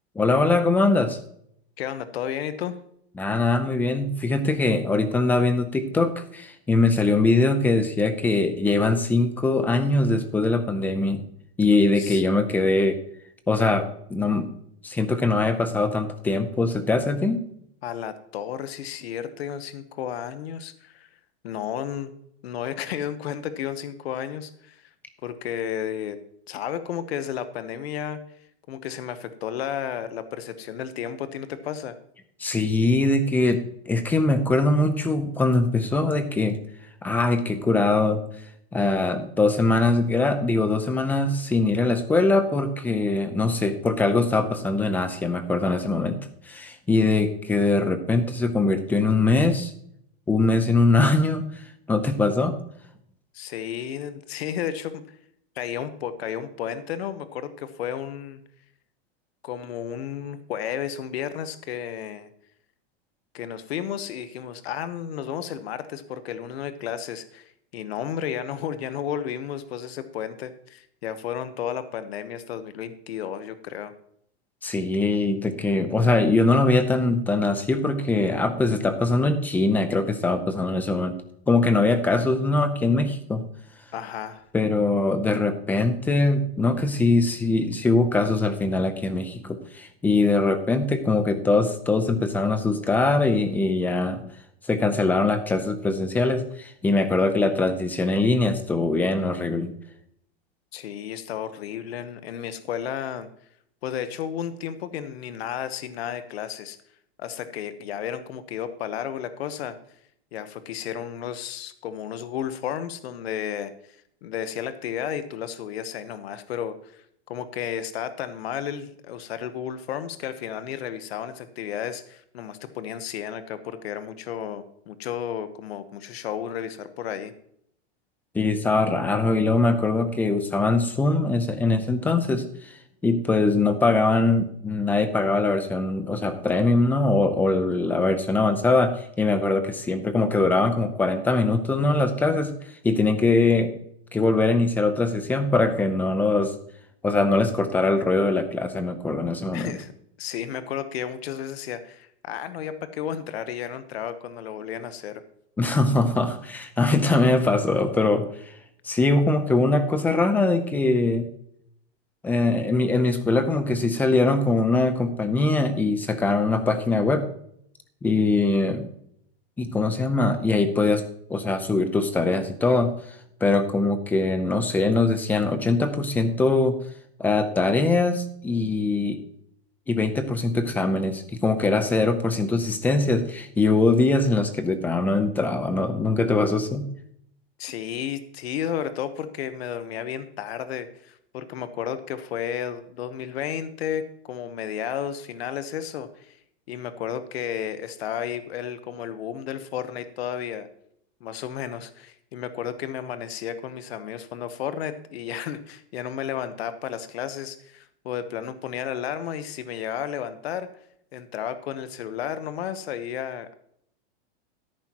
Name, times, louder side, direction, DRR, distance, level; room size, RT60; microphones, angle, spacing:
voice 1, 0.2-1.2 3.2-11.2 11.6-13.0 13.5-14.5 14.8-17.4 32.4-36.6 37.0-38.2 38.7-46.2 46.5-49.7 50.3-51.4 51.9-52.6 74.6-81.2 81.5-83.4 84.5-94.3 94.7-99.7 128.3-132.5 133.0-142.5 142.8-143.8 144.1-146.6 147.0-149.8 155.6-158.3 158.8-161.3 162.2-167.2 168.0-168.9 169.6-171.0 171.3-172.9 173.4-176.8 177.2-179.2 179.9-186.9, left 3 dB, 5° left, 9 dB, 0.6 m, -22 dB
voice 2, 1.8-2.8 12.0-12.2 17.8-21.1 21.4-22.1 22.4-24.9 25.2-26.2 26.5-28.2 28.7-32.0 53.3-55.2 55.6-58.4 59.4-62.3 63.3-73.9 83.9-84.4 100.7-103.3 103.8-106.8 107.2-109.8 110.3-113.7 114.2-127.3 149.5-149.9 150.2-155.2 187.6-196.4 196.7-200.7 201.2-210.7 211.1-213.5, left 9 dB, 70° left, 11 dB, 1.1 m, -32 dB
13.5 x 10.5 x 2.9 m, 0.69 s
supercardioid pair, 165°, 33 cm